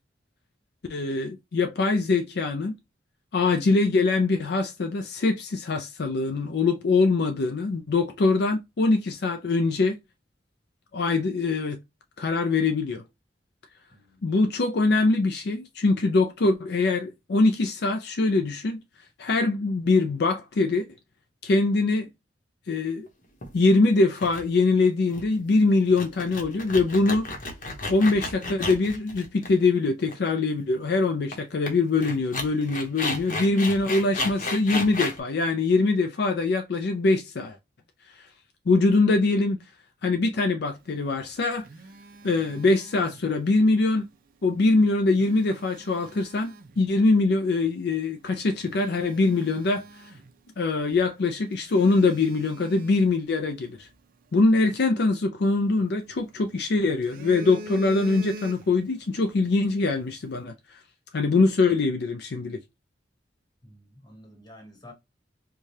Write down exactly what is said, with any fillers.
e, yapay zekanın acile gelen bir hastada sepsis hastalığının olup olmadığını doktordan on iki saat önce e, karar verebiliyor. Bu çok önemli bir şey. Çünkü doktor eğer on iki saat şöyle düşün, her bir bakteri kendini e, yirmi defa yenilediğinde bir milyon tane oluyor ve bunu on beş dakikada bir repeat edebiliyor, tekrarlayabiliyor. Her on beş dakikada bir bölünüyor, bölünüyor, bölünüyor. bir milyona ulaşması yirmi defa. Yani yirmi defa da yaklaşık beş saat. Vücudunda diyelim hani bir tane bakteri varsa beş saat sonra bir milyon, o bir milyonu da yirmi defa çoğaltırsan yirmi milyon e, e, kaça çıkar? Hani bir milyonda e, yaklaşık işte onun da bir milyon katı bir milyara gelir. Bunun erken tanısı konulduğunda çok çok işe yarıyor ve doktorlardan önce tanı koyduğu için çok ilginç gelmişti bana. Hani bunu söyleyebilirim şimdilik. Anladım. Yani zaten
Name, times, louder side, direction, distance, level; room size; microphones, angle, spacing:
voice 1, 0.9-2.7 3.3-10.0 10.9-11.8 12.2-13.0 14.2-18.8 19.2-20.9 21.4-22.1 22.7-23.1 23.5-27.3 27.9-37.6 38.2-38.3 38.7-39.6 40.0-41.6 42.2-44.0 44.4-50.1 50.6-53.9 54.3-60.5 61.1-62.6, left 3 dB, 60° left, 0.5 m, -23 dB
voice 2, 13.9-14.4 54.6-54.8 63.6-64.9, left 1 dB, 20° left, 1.2 m, -50 dB
sound 1, 23.4-23.7 24.2-24.4 24.7-24.8 25.1-25.4 25.8-29.8 30.1-30.2 31.3-31.4 31.7-31.8 32.0-35.2, left 2 dB, 45° left, 0.9 m, -32 dB
Telephone, 41.1-43.7 44.9-46.8 47.4-47.6 48.2-48.3 48.6-50.7 50.9-51.1 51.6-53.9 55.5-56.5 56.8-59.0 59.3-59.5, right 1 dB, 50° right, 0.5 m, -45 dB
4.7 x 2.3 x 2.7 m
head